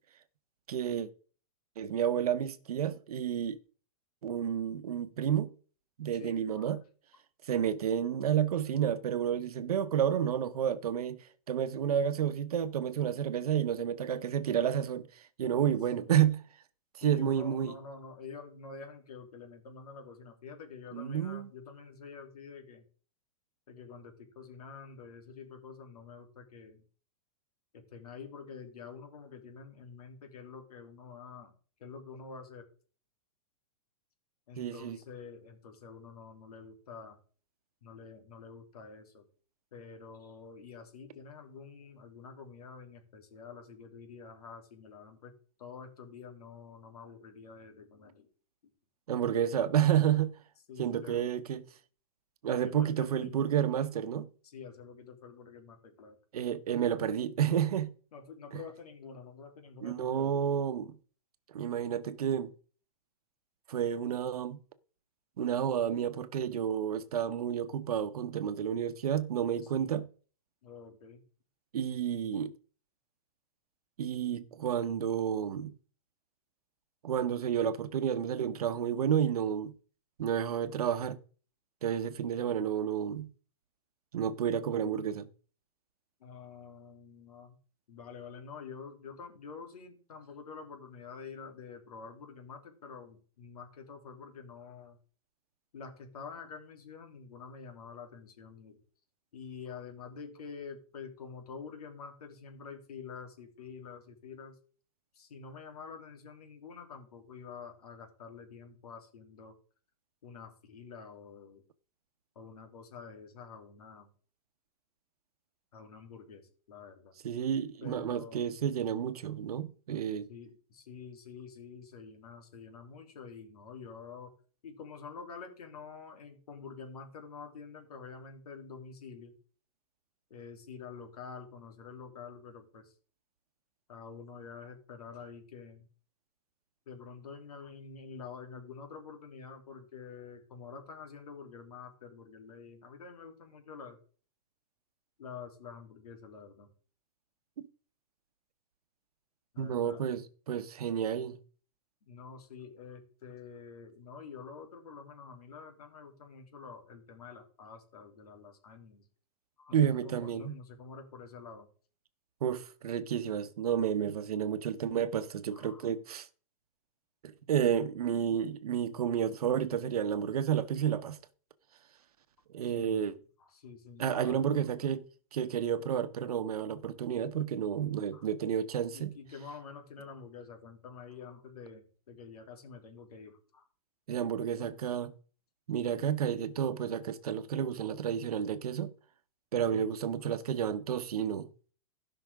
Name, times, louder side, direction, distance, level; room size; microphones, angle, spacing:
voice 1, 0.7-1.1 1.8-3.6 4.2-5.5 6.0-6.8 7.5-11.2 11.5-15.1 15.4-16.4 17.0-17.7 20.9-21.5 34.6-35.0 49.1-50.3 50.8-51.6 52.4-54.3 56.3-57.9 59.8-61.0 61.5-62.5 63.7-64.6 65.4-70.1 71.7-72.5 74.0-75.7 77.0-79.7 80.2-81.2 81.8-83.3 84.1-85.3 117.2-120.3 147.6-147.7 149.6-151.4 159.7-160.6 162.4-166.3 167.2-171.2 172.5-173.1 174.0-175.0 175.3-179.1 184.1-185.1 185.7-188.9 189.5-191.5, right 9 dB, 75° right, 1.0 m, -30 dB
voice 2, 6.1-6.7 16.0-16.1 17.0-22.8 23.7-26.8 27.7-31.5 31.8-32.6 34.5-37.2 37.8-39.3 39.7-45.3 45.6-48.3 50.7-51.2 52.6-53.5 54.4-56.2 58.1-60.3 69.7-70.0 70.6-71.2 86.2-87.6 87.9-95.0 95.7-98.8 99.3-104.6 105.1-109.5 110.2-111.6 112.3-114.1 115.7-116.4 116.7-117.1 117.8-118.4 120.3-124.3 124.6-129.4 130.3-132.9 133.9-135.9 136.9-144.0 145.2-146.7 149.5-150.2 152.0-159.0 159.6-161.7 165.5-165.9 172.6-174.6 178.1-178.3 178.9-183.6 189.7-189.9, left 5 dB, 75° left, 3.0 m, -48 dB
16.0 x 5.8 x 3.5 m
supercardioid pair, 180°, 20 cm